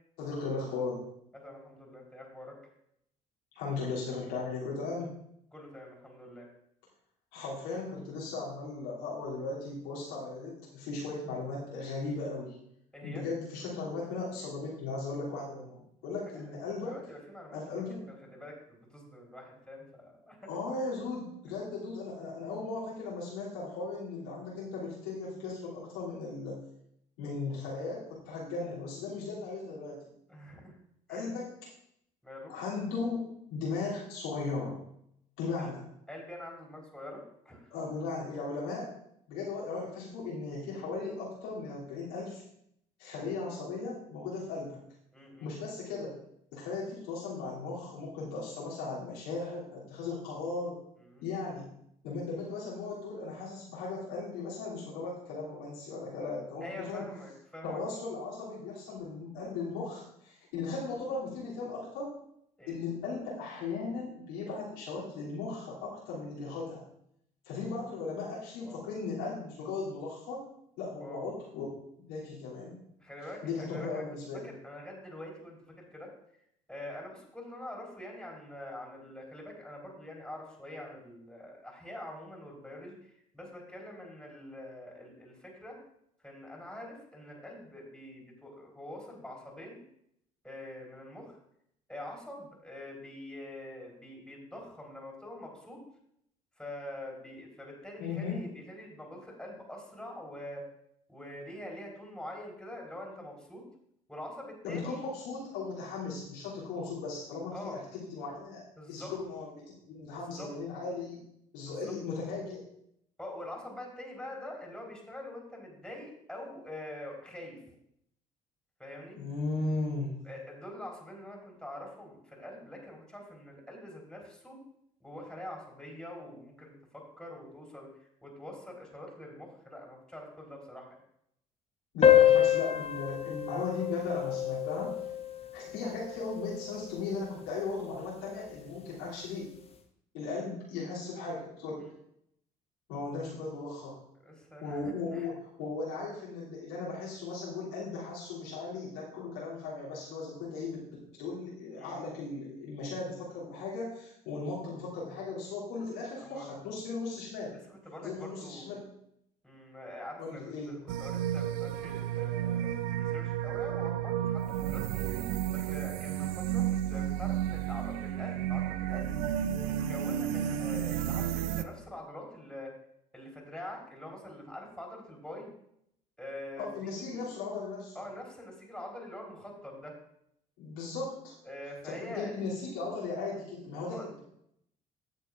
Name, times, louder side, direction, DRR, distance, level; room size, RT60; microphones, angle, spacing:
voice 1, 0.2-1.0 3.5-5.1 7.3-12.6 13.0-17.0 17.5-18.0 20.5-26.6 27.2-30.0 31.1-31.5 32.5-34.8 35.4-35.8 37.7-38.9 39.3-42.4 43.0-44.8 45.4-46.2 46.5-50.8 51.2-51.7 52.0-57.1 57.6-62.1 62.7-66.8 67.4-70.4 70.8-71.7 72.1-72.8 73.4-74.5 98.0-98.4 104.6-111.2 111.5-112.6 119.1-120.2 131.9-134.9 135.5-139.5 140.1-141.8 142.9-144.0 144.6-157.6 158.0-158.8 160.2-160.7 176.6-177.9 180.6-181.3 181.8-184.2, left 3 dB, 70° left, -7 dB, 3.0 m, -37 dB
voice 2, 1.3-2.6 5.5-6.5 12.9-13.2 16.3-16.4 16.8-17.6 17.9-20.5 30.3-30.7 31.1-31.3 32.2-32.5 35.6-35.7 36.1-37.7 45.1-45.5 51.0-51.2 56.6-57.8 62.6-62.8 68.6-68.9 71.0-71.4 73.0-74.0 74.4-76.1 76.7-82.9 83.3-85.8 86.2-89.8 90.4-91.4 91.9-95.8 96.6-100.6 101.1-103.6 104.1-105.0 107.5-107.8 108.8-109.1 110.0-110.5 111.6-111.9 113.2-117.6 118.8-119.2 120.2-124.6 125.0-127.9 128.2-131.0 140.3-140.4 144.2-145.3 151.7-151.9 156.2-156.4 157.7-158.7 159.4-165.1 165.5-169.2 169.6-172.7 173.1-175.5 176.2-177.2 177.9-179.9 181.4-182.3 183.9-184.1, left 1 dB, 5° left, -1 dB, 4.2 m, -45 dB
sound 1, 132.0-137.0, left 11 dB, 30° left, 1.0 m, -27 dB
sound 2, 160.9-171.6, right 11 dB, 70° right, 0.5 m, -32 dB
16.0 x 6.8 x 2.5 m, 0.73 s
figure-of-eight pair, 55°, 19 cm